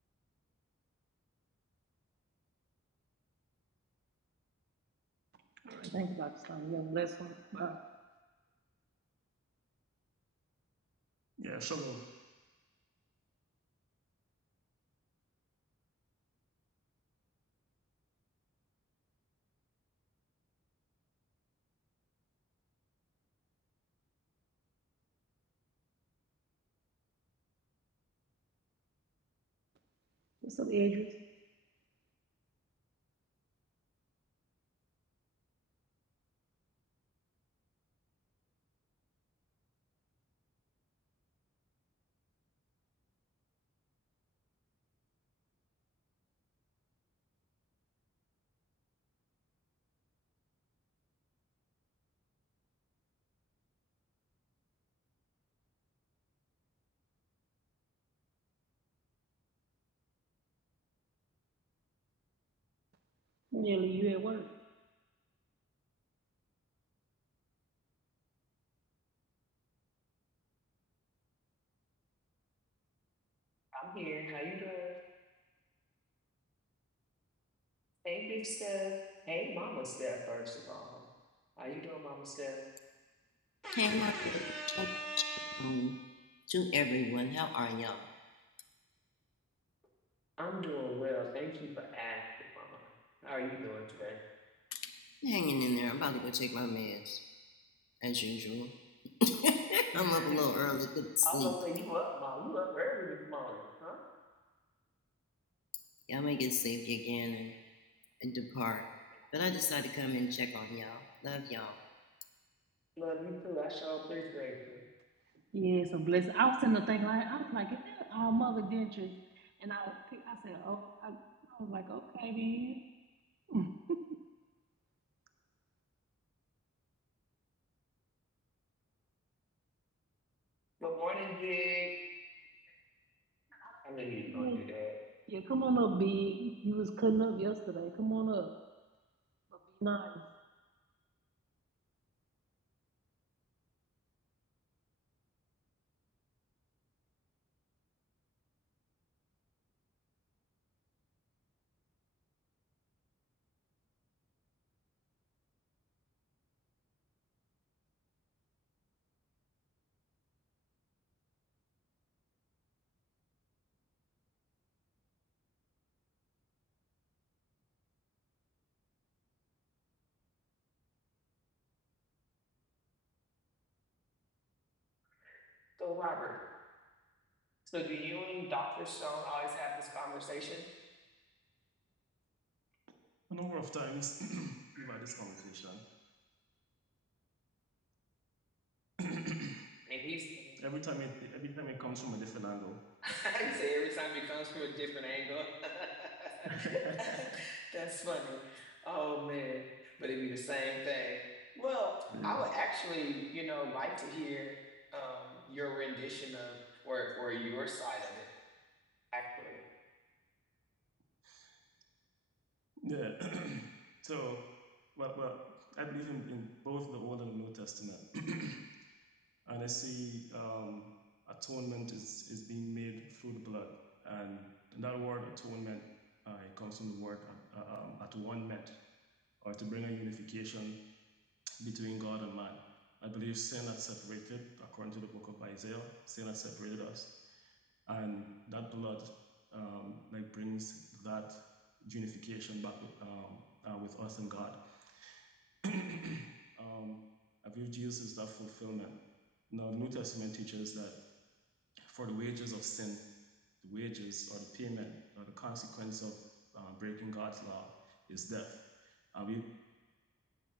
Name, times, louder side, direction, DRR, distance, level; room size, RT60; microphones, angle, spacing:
voice 1, 5.6-7.8 30.4-31.1 63.5-64.5 115.5-119.1 119.6-121.2 121.5-122.8 123.5-124.0 134.3-134.6 135.3-138.5 139.8-140.1, right 4 dB, 50° right, 8 dB, 0.4 m, -34 dB
voice 2, 11.4-12.0 183.3-185.8 189.0-189.7 190.6-192.8 193.1-193.2 193.4-193.6 196.4-197.4 202.1-202.4 211.2-211.6 212.8-213.7 214.0-214.4 215.0-215.4 215.7-218.6 219.5-220.9 221.3-223.7 224.0-224.5 224.7-225.8 226.2-228.8 229.4-230.8 231.5-232.6 233.0-237.1 237.9-239.1 239.5-241.4 241.8-243.4 243.6-245.3 245.6-246.3 246.6-247.0 247.4-248.9 249.5-250.9 251.8-253.0 253.6-256.2 256.5-257.7 258.1-258.6 258.8-259.4, right 2 dB, 75° right, 4 dB, 1.0 m, -43 dB
voice 3, 73.7-74.9 78.0-78.9 79.3-81.0 81.6-82.6 83.6-85.7 90.4-92.2 92.6-92.9 93.2-94.2 99.9-100.4 101.3-104.0 113.0-114.8 130.8-131.9 133.6-135.0 175.2-175.4 175.8-176.4 177.7-180.7 184.8-184.9 189.9-190.6 193.0-201.2 201.6-201.9 202.2-204.6 204.9-206.6 206.8-208.3 209.1-209.6, equal, ahead, -5 dB, 2.0 m, -40 dB
voice 4, 83.7-84.3 84.8-84.9 85.6-86.0 86.5-88.1 94.7-95.0 95.2-97.2 98.0-98.7 99.2-101.5 106.1-107.5 108.2-108.9 109.3-111.8, left 4 dB, 80° left, 8 dB, 0.7 m, -34 dB
9.6 x 5.6 x 7.6 m, 1.3 s
head